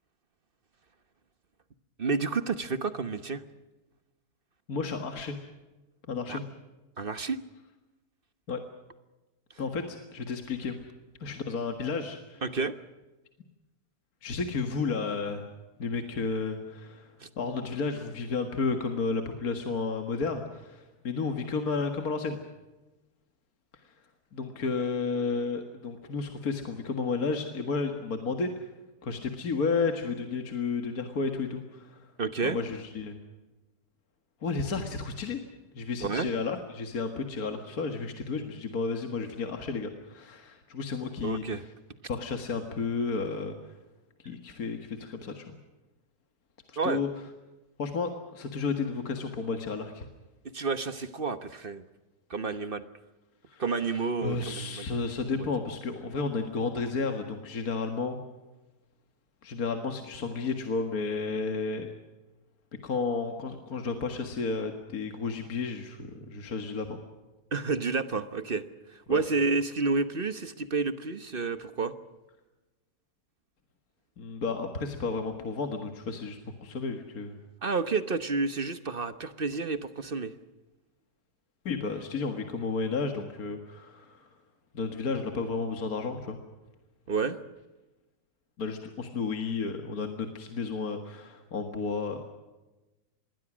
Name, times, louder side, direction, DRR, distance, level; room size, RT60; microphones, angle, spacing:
voice 1, 2.0-3.4 6.3-6.4 7.0-7.4 12.4-12.7 17.2-17.3 32.2-32.6 36.0-36.3 41.2-41.6 46.8-47.0 50.5-51.8 52.3-52.8 53.6-54.9 55.4-55.5 67.5-68.6 68.9-71.9 77.6-80.3 87.1-87.4, right 4 dB, 35° right, 11 dB, 1.1 m, -30 dB
voice 2, 4.7-5.4 6.1-6.4 8.5-8.6 9.6-10.8 11.2-12.4 14.2-15.4 15.8-22.4 24.3-28.5 29.0-32.0 32.4-33.2 34.4-35.4 35.7-41.4 42.1-43.6 44.3-45.5 46.7-47.1 47.8-50.1 53.5-53.6 54.2-58.2 59.4-61.9 62.8-67.0 69.1-69.2 74.2-77.4 81.7-84.3 84.7-86.4 88.6-92.2, left 4 dB, 60° left, 5 dB, 2.2 m, -32 dB
26.0 x 21.0 x 6.3 m, 1.1 s
omnidirectional pair, 1.8 m